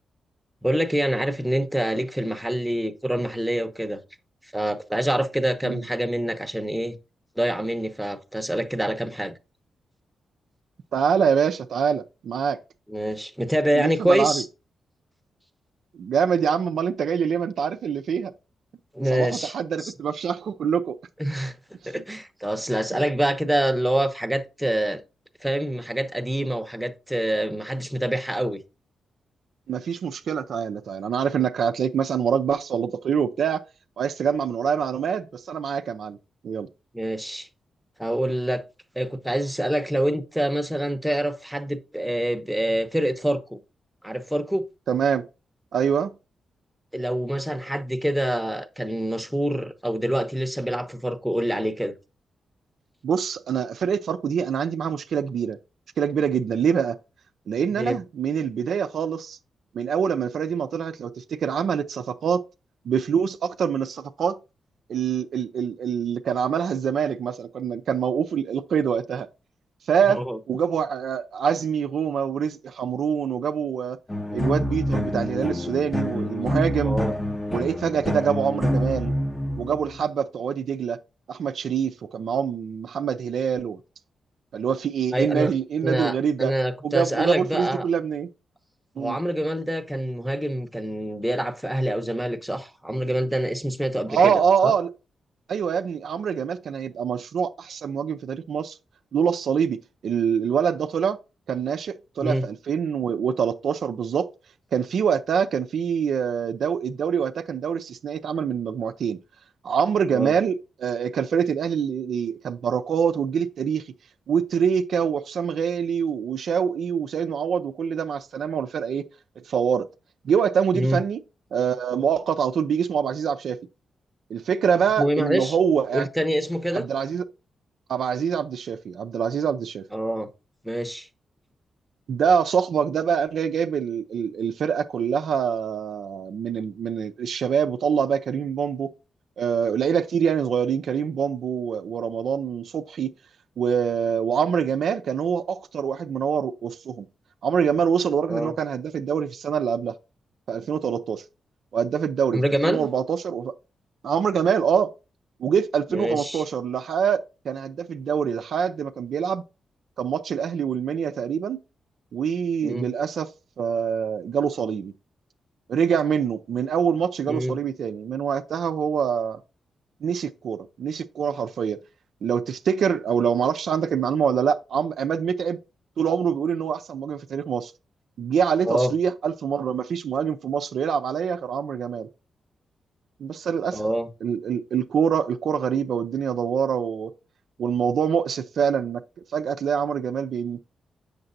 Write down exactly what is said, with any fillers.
بقول لك ايه، انا عارف ان انت ليك في المحلي الكرة المحلية وكده. فكنت عايز اعرف كده كام حاجة منك عشان ايه ضايعة مني، فكنت هسألك كده على كام حاجة. تعالى يا باشا، تعالى معاك. ماشي، متابع جيت يعني في ملعبي. كويس. جامد يا عم، امال انت جاي لي ليه؟ ما انت عارف اللي فيها. صباح ماشي. وتحدي، انا كنت بفشخكم كلكم. طب اصل هسألك بقى كده اللي هو في حاجات آه، فاهم، حاجات قديمة وحاجات آه، محدش متابعها قوي. مفيش مشكله، تعالى تعالى، انا عارف انك هتلاقيك مثلا وراك بحث ولا تقرير وبتاع، وعايز تجمع من ورايا معلومات، بس انا معاك يا معلم، يلا. ماشي. هقول لك آه، كنت عايز أسألك لو انت مثلا تعرف حد ب- آه، ب- آه، فرقة فاركو. عارف فاركو؟ تمام. ايوه. لو مثلا حد كده كان مشهور او دلوقتي لسه بيلعب في فاركو قول لي عليه كده. بص، انا فرقه فاركو دي انا عندي معاها مشكله كبيره، مشكله كبيره جدا. ليه بقى؟ لان ليه؟ انا من البدايه خالص، من اول لما الفرقه دي ما طلعت، لو تفتكر، عملت صفقات بفلوس اكتر من الصفقات ال- ال- ال- اللي كان عملها الزمالك مثلا. كان كان موقوف ال- القيد وقتها. ف اه. وجابوا ع- عزمي غومه ورزق حمرون، وجابوا آه، الواد بيتر بتاع الهلال السوداني والمهاجم. اه. ولقيت فجاه كده جابوا عمرو جمال، وجابوا الحبه بتوع وادي دجله احمد شريف، وكان معاهم محمد هلال و... اللي هو في ايه ايه اي انا النادي ايه النادي انا الغريب ده؟ انا كنت وجاب هسألك وجابوا الفلوس دي بقى. كلها منين؟ هو مم. عمرو جمال ده كان مهاجم، كان بيلعب في اهلي او زمالك صح؟ عمرو جمال ده انا اسمي سمعته قبل اه كده اه صح؟ اه لا. ايوه يا ابني، عمرو جمال كان هيبقى مشروع احسن مهاجم في تاريخ مصر لولا الصليبي. ال- الولد ده طلع، كان ناشئ، طلع في امم. ألفين وتلتاشر بالظبط. كان في وقتها كان في آه، دو الدوري وقتها كان دوري استثنائي اتعمل من مجموعتين. عمرو اه. جمال آه، كان فرقه الاهلي اللي اللي كانت بركات والجيل التاريخي، وتريكا وحسام غالي وشوقي وسيد معوض، وكل ده مع السلامه، والفرقه ايه؟ اتفورت. جه وقتها مدير امم. فني آه، مؤقت على طول بيجي، اسمه عبد العزيز عبد الشافي. الفكره اسمه بقى ايه ان معلش؟ هو قول اعت- تاني اسمه عبد كده. العزيز عبد العزيز عبد الشافي عبد العزيز عبد الشافي. اه. ماشي. ده صاحبك ده بقى جاي جايب ال- ال- الفرقه كلها من ال- من الشباب، وطلع بقى كريم بامبو، آه، لعيبه كتير يعني صغيرين، كريم بامبو و- ورمضان صبحي و- وعمرو جمال كان هو اكتر واحد منور وسطهم. عمرو جمال وصل لدرجه ان هو اه. كان هداف الدوري في السنه اللي قبلها، في ألفين وتلتاشر، وهداف الدوري عمرو في جمال. ألفين واربعتاشر وف... عمرو جمال اه. وجه في ماشي. ألفين وخمستاشر لحد كان هداف الدوري لحد ما كان بيلعب، كان ماتش الاهلي والمنيا تقريبا، امم. وللاسف آه، جاله صليبي. رجع منه من اول ماتش جاله امم. صليبي تاني، من وقتها وهو نسي الكوره، نسي الكوره حرفيا. لو تفتكر او لو ما اعرفش عندك المعلومه ولا لا، عم عماد متعب طول عمره بيقول ان هو احسن مهاجم في تاريخ مصر. جه عليه اه. تصريح ألف مره: ما فيش مهاجم في مصر يلعب عليا غير عمرو جمال. بس للاسف اه. ال ال الكوره الكوره غريبه، والدنيا دواره و والموضوع مؤسف فعلا انك فجاه تلاقي عمرو جمال بيموت.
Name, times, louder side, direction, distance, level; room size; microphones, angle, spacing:
voice 1, 0.6-4.0 4.5-7.0 7.4-9.3 12.9-14.5 18.9-19.5 19.8-19.9 21.2-21.6 21.8-25.0 25.4-28.6 36.9-37.5 38.0-38.6 39.0-43.6 44.0-44.6 46.9-51.9 57.8-58.0 70.1-70.4 76.8-77.1 85.1-85.5 85.8-87.8 89.0-94.7 102.2-102.5 110.1-110.3 120.7-121.0 125.0-125.5 125.9-126.8 129.9-130.3 130.6-131.1 148.3-148.5 152.3-152.9 155.9-156.4 162.6-162.9 167.3-167.6 178.7-178.9 183.7-184.1, right 1 dB, 5° right, 0.9 m, -26 dB
voice 2, 10.9-12.6 13.7-14.4 15.9-18.3 19.1-21.0 22.9-23.0 29.7-33.6 34.0-36.2 36.4-36.7 44.9-45.3 45.7-46.1 53.0-55.6 56.0-57.0 57.5-59.4 59.7-62.4 62.8-64.4 64.9-69.3 69.9-74.0 74.3-77.0 77.5-79.1 79.6-81.0 81.3-83.8 84.5-86.5 86.8-88.3 89.0-89.2 94.1-94.9 95.5-98.8 99.1-101.2 101.5-104.3 104.7-109.2 109.6-113.9 114.3-119.1 119.4-119.9 120.2-121.2 121.5-123.6 124.3-126.1 126.7-127.2 127.9-129.9 132.1-138.9 139.4-143.1 143.6-147.1 147.4-150.0 150.5-151.2 151.7-153.5 154.0-154.9 155.4-159.4 160.0-161.6 162.1-163.3 163.6-164.9 165.7-169.4 170.0-171.8 172.2-175.6 176.0-177.7 178.2-182.1 183.2-183.8 184.2-187.1 187.6-189.0 189.3-190.6, right 7 dB, 75° right, 0.4 m, -25 dB
sound 1, 74.1-80.0, left 1 dB, 20° left, 0.7 m, -27 dB
7.7 x 6.6 x 2.6 m
cardioid pair, 60°, 0 cm